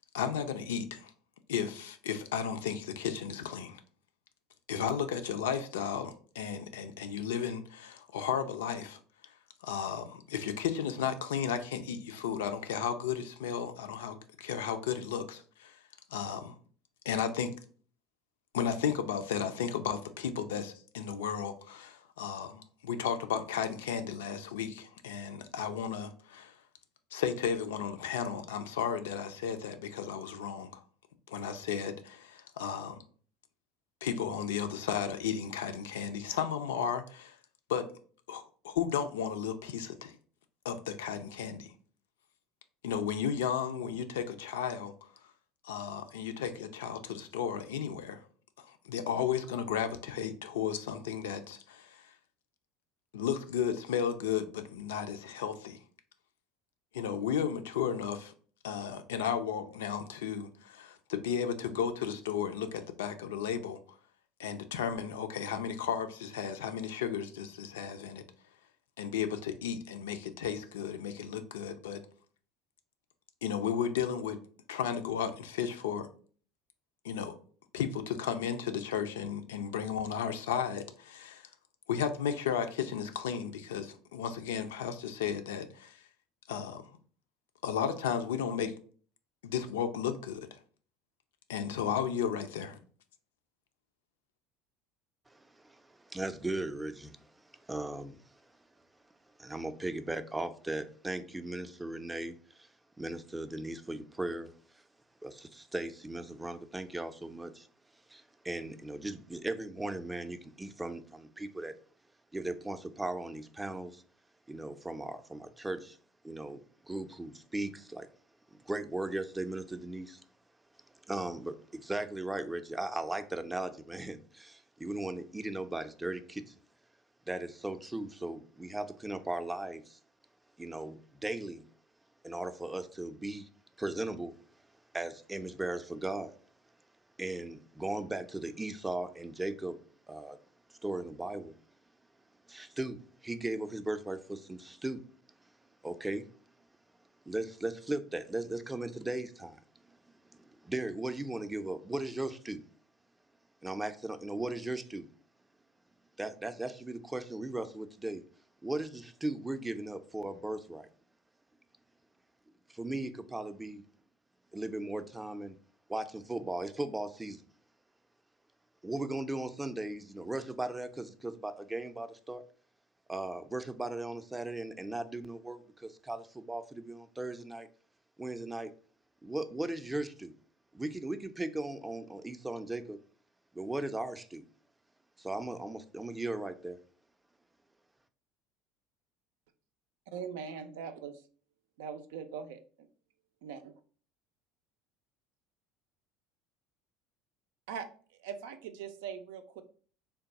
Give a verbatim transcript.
I'm not going to eat if if I don't think the kitchen is clean. If I look at your lifestyle and and, and you live in a horrible life, um, if your kitchen is not clean, I can't eat your food. I don't care how good it smells. I don't how, care how good it looks. Um, and I think when I think about that, I think about the people that's in the world. Um, we talked about cotton candy last week, and I want to say to everyone on the panel, I'm sorry that I said that because I was wrong when I said um, people on the other side are eating cotton candy. Some of them are, but who don't want a little piece of, of the cotton candy? You know, when you're young, when you take a child uh, and you take your child to the store or anywhere, they're always going to gravitate towards something that looks good, smells good, but not as healthy. You know, we're mature enough uh, in our walk now to to be able to go to the store and look at the back of the label and determine, okay, how many carbs this has, how many sugars this, this has in it, and be able to eat and make it taste good and make it look good. But, you know, when we're dealing with trying to go out and fish for, you know, people to come into the church and, and bring them on our side, we have to make sure our kitchen is clean because, once again, Pastor said that um, a lot of times we don't make this walk look good. And so I'll yield right there. That's good, Reggie. Um, and I'm going to piggyback off that. Thank you, Minister Renee, Minister Denise, for your prayer. Uh, Sister Stacy, Minister Veronica, thank y'all so much. And, you know, just every morning, man, you can eat from, from people that give their points of power on these panels, you know, from our from our church, you know, group who speaks. Like, great word yesterday, Minister Denise. Um, but exactly right, Reggie. I, I like that analogy, man. You wouldn't want to eat in nobody's dirty kitchen. That is so true. So we have to clean up our lives, you know, daily in order for us to be presentable as image bearers for God. And going back to the Esau and Jacob uh, story in the Bible, stew. He gave up his birthright for some stew. Okay, let's let's flip that. Let's let's come in today's time. Derek, what do you want to give up? What is your stew? And I'm asking, you know, what is your stew? That that that should be the question we wrestle with today. What is the stew we're giving up for a birthright? For me, it could probably be a little bit more time in watching football. It's football season. What we're gonna do on Sundays, you know, rush up out of there because because a game about to start. Uh, rush up out of there on a Saturday and, and not do no work because college football fit to be on Thursday night, Wednesday night. What what is your stew? We can we can pick on, on, on Esau and Jacob, but what is our stew? So I'm a, I'm a, I'm a yield right there. Amen. That was that was good. Go ahead. No. I if I could just say real quick,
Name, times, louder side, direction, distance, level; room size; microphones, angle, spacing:
voice 1, 0.1-1.1 1.5-3.8 4.7-9.0 9.6-15.8 16.1-16.6 17.1-17.5 18.5-26.5 27.1-30.8 31.3-33.0 34.0-37.4 37.7-37.9 38.3-40.1 40.6-41.7 42.8-44.9 45.6-48.2 48.6-52.1 53.1-55.8 56.9-58.3 58.6-63.8 64.4-68.2 69.0-72.0 73.4-74.4 74.7-76.1 77.0-77.4 77.7-81.4 81.9-86.0 86.5-86.8 87.6-88.7 89.4-90.6 91.5-92.8, left 8 dB, 75° left, 0.4 m, -34 dB
voice 2, 95.3-98.4 99.4-102.7 103.0-104.8 105.2-107.7 108.1-111.8 112.3-114.0 114.5-116.0 116.2-118.1 118.6-120.2 121.1-126.5 127.3-130.0 130.6-131.6 132.2-133.5 133.8-134.4 134.9-136.3 137.2-139.8 140.1-140.4 140.7-141.5 142.5-145.0 145.8-146.3 147.3-149.6 149.9-150.0 150.3-152.6 153.6-155.1 156.2-158.2 158.6-160.9 162.7-163.8 164.5-165.6 165.9-167.4 168.8-172.4 173.1-177.7 178.2-178.7 179.2-180.3 180.7-183.0 183.5-184.5 185.2-186.8, right 2 dB, 10° right, 0.5 m, -37 dB
voice 3, 190.1-191.1 191.8-192.6 193.4-193.7 197.7-197.9 198.2-199.6, right 7 dB, 70° right, 0.4 m, -41 dB
3.4 x 2.2 x 3.9 m
hypercardioid pair, 70°, 0 cm